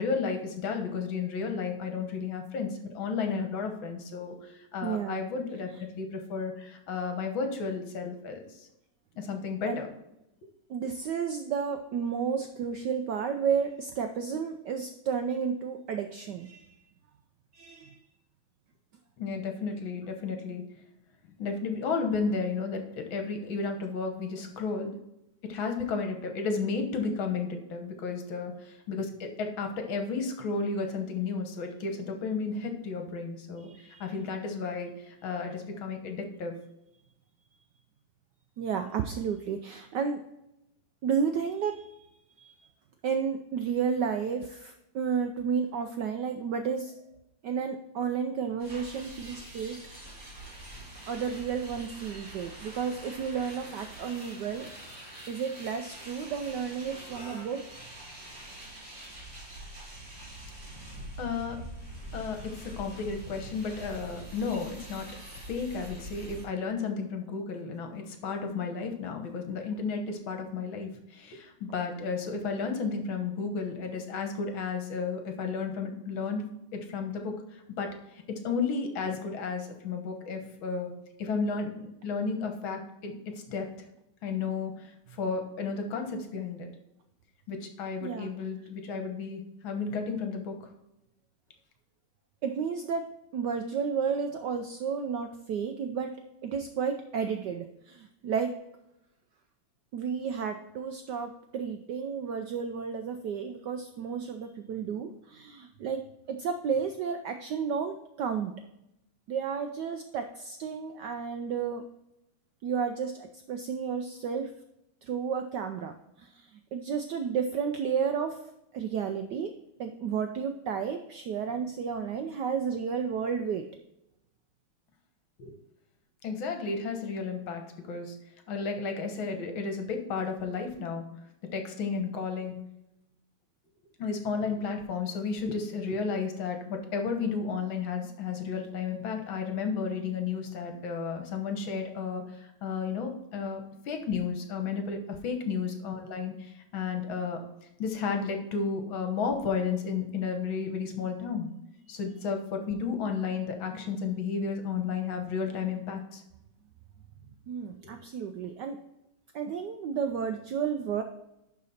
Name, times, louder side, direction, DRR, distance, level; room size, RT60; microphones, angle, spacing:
voice 1, 0.0-8.7 9.2-9.9 19.2-20.6 21.4-24.9 25.4-36.6 61.2-61.6 62.1-65.2 65.5-76.4 76.7-80.9 81.2-83.7 84.2-86.7 87.5-90.6 125.4-125.5 126.2-127.6 127.9-128.2 128.5-131.1 131.5-132.6 134.0-147.4 147.8-151.5 151.9-156.2, left 5 dB, 65° left, 5 dB, 1.8 m, -33 dB
voice 2, 4.8-5.2 9.6-9.8 10.7-16.7 17.5-18.0 33.6-34.1 38.6-40.2 41.0-42.1 42.4-42.7 43.0-47.0 47.4-49.8 51.1-54.7 55.3-57.6 88.0-88.3 92.4-93.0 93.3-98.5 99.9-106.0 106.3-108.5 109.3-111.8 112.6-114.5 115.0-119.5 119.8-123.7 157.5-158.8 159.3-161.0, right 6 dB, 75° right, 6 dB, 0.9 m, -32 dB
sound 1, 48.6-66.5, right 1 dB, 30° right, 3.0 m, -44 dB
11.5 x 4.1 x 4.2 m, 0.86 s
omnidirectional pair, 2.4 m